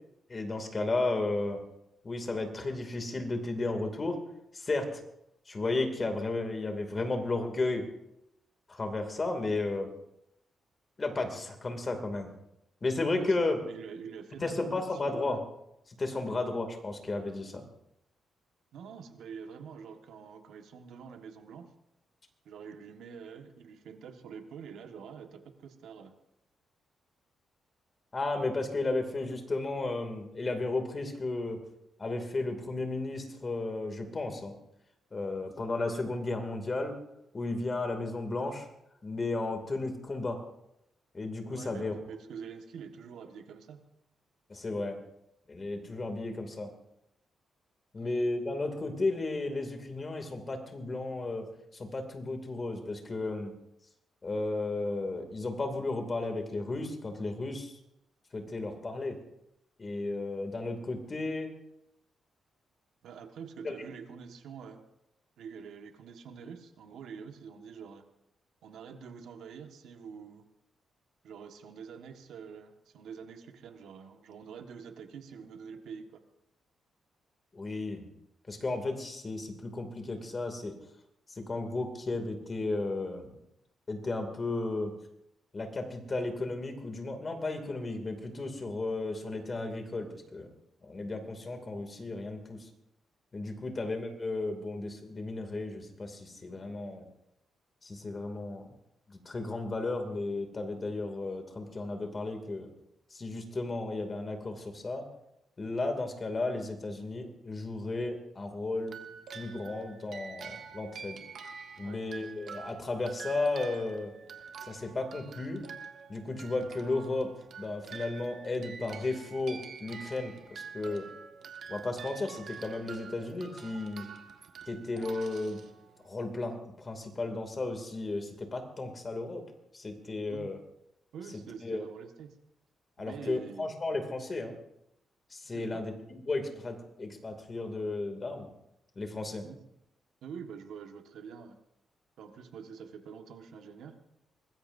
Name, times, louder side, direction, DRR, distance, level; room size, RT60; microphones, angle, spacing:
voice 1, 0.3-1.6 2.0-4.2 4.5-5.0 5.5-7.9 8.7-9.9 11.0-12.3 12.8-13.6 14.4-15.4 15.9-17.6 28.1-31.6 32.0-34.5 35.1-36.9 37.3-38.7 39.0-40.4 41.1-41.9 44.5-45.0 45.5-46.7 47.9-51.5 51.7-53.5 54.2-57.8 58.3-59.2 59.8-61.5 63.6-63.7 77.5-78.1 78.5-80.7 81.3-83.3 83.9-84.9 85.5-90.5 90.8-92.6 93.3-97.1 97.8-98.7 99.1-102.7 103.1-105.1 105.6-109.0 109.3-111.2 111.8-114.1 114.6-115.6 116.1-117.3 117.6-121.0 121.7-124.1 124.7-125.6 126.0-129.4 129.7-130.6 131.6-131.8 133.0-134.5 135.3-135.9 136.3-138.5 139.0-139.5, left 2 dB, 30° left, 5 dB, 2.6 m, -34 dB
voice 2, 13.6-15.4 16.3-16.4 18.7-21.7 22.5-26.2 41.5-43.8 48.0-48.2 63.0-64.8 65.4-68.1 68.6-70.5 71.2-76.2 93.6-93.7 111.8-112.0 130.3-130.5 131.1-132.4 133.0-133.7 135.5-135.9 139.4-139.6 140.2-141.6 142.2-144.0, right 6 dB, 90° right, 5 dB, 1.6 m, -46 dB
sound 1, 108.9-126.3, right 6 dB, 65° right, 1.7 m, -47 dB
24.5 x 20.5 x 2.7 m, 0.81 s
cardioid pair, 135°, 0 cm